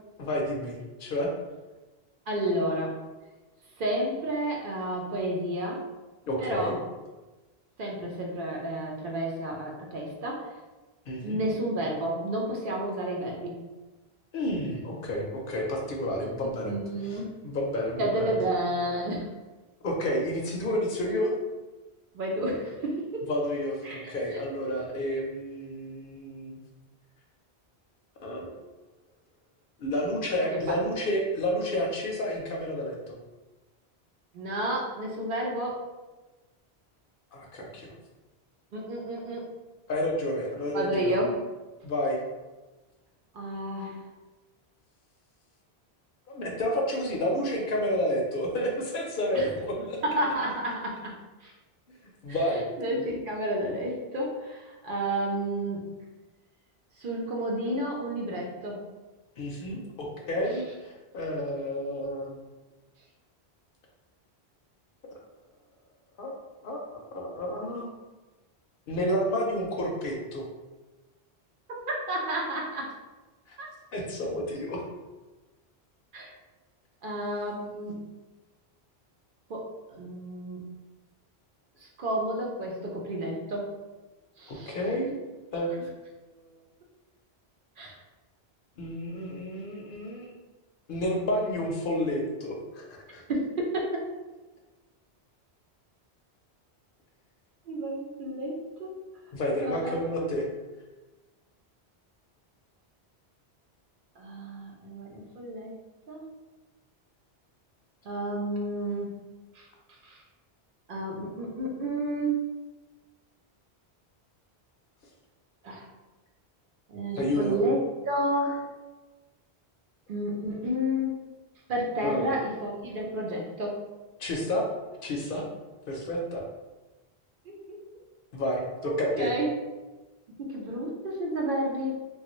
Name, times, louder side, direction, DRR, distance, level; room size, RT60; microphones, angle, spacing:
voice 1, 0.2-1.3 6.3-6.8 11.1-11.4 14.3-16.7 17.0-18.3 19.8-21.3 23.3-26.6 28.2-28.5 29.8-33.2 37.3-37.9 39.9-41.2 41.8-42.2 46.3-50.0 52.0-52.7 59.4-62.4 65.0-65.1 66.2-66.3 66.6-66.8 67.1-67.9 68.9-70.4 73.5-73.6 73.9-74.8 84.5-85.1 85.5-86.6 88.8-90.3 90.9-93.2 99.3-100.5 117.2-117.6 122.0-122.3 124.2-124.6 125.0-125.4 125.9-126.4 128.3-128.6 129.0-129.3, equal, 60° left, 0 dB, 0.7 m, -30 dB
voice 2, 2.3-2.9 3.8-5.8 6.4-6.7 7.8-10.5 11.2-13.6 16.4-17.3 18.0-19.3 22.1-23.3 23.8-24.1 30.5-30.8 34.3-35.8 38.7-39.4 40.7-41.4 43.3-44.0 49.3-49.5 50.0-51.5 52.8-55.8 57.0-58.8 71.7-72.9 73.6-73.7 76.1-76.3 77.0-78.0 79.5-80.6 81.8-83.7 84.4-84.8 87.8-88.0 93.7-94.0 97.7-99.0 99.6-99.9 104.2-105.7 106.1-106.3 108.0-109.1 109.5-109.7 110.0-110.2 110.9-112.4 115.6-115.9 116.9-118.7 120.1-121.2 121.7-123.8 127.5-127.8 128.8-129.5 130.4-131.9, right 1 dB, 60° right, -2 dB, 0.7 m, -31 dB
3.2 x 2.3 x 3.0 m, 1.2 s
omnidirectional pair, 1.1 m